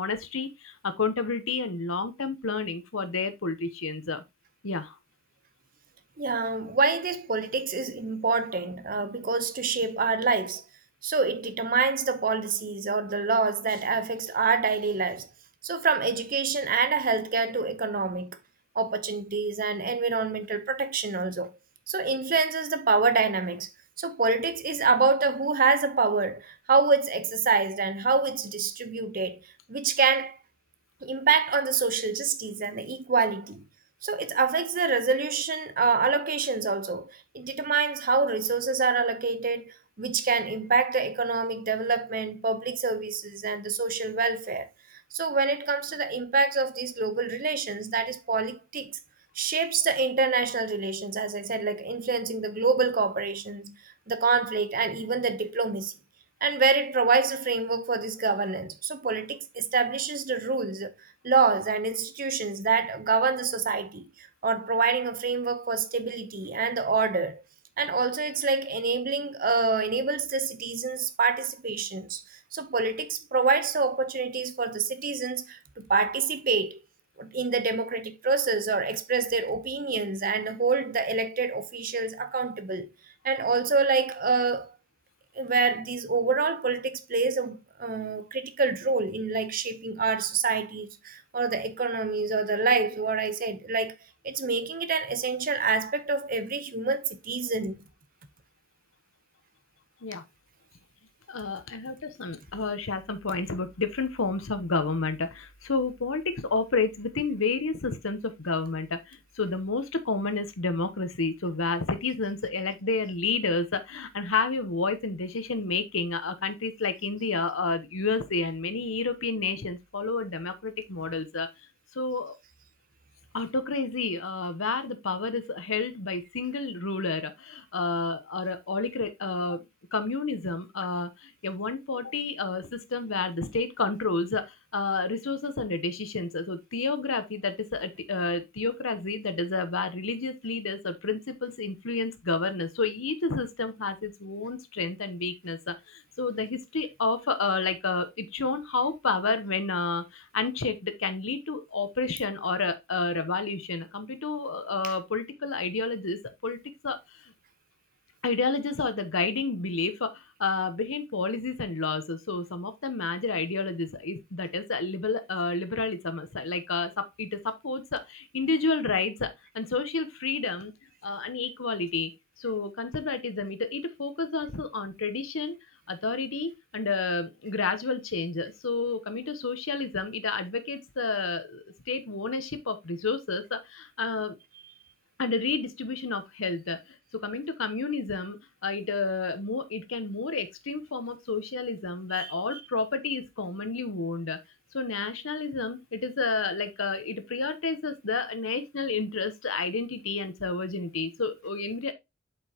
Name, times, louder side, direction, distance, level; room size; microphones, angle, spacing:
voice 1, 0.0-4.2 4.6-4.9 100.0-100.2 101.3-121.5 121.9-122.3 123.3-129.6 129.9-156.6 156.8-157.0 158.2-169.3 169.5-170.7 171.0-172.1 172.4-175.6 175.9-184.4 185.2-186.8 187.2-194.4 194.7-201.9, left 4 dB, 85° left, 1.0 m, -30 dB
voice 2, 6.2-10.6 11.0-15.3 15.6-18.4 18.7-21.5 21.9-23.7 24.0-29.4 29.7-30.4 31.0-33.6 34.0-44.7 45.1-49.0 49.4-53.7 54.1-55.9 56.4-60.9 61.2-64.1 64.4-67.4 67.8-72.2 72.5-76.8 77.2-82.9 83.2-84.8 85.4-93.9 94.2-97.7 154.8-154.9 192.1-192.3, right 4 dB, 45° right, 0.8 m, -26 dB
7.8 x 5.3 x 2.9 m
head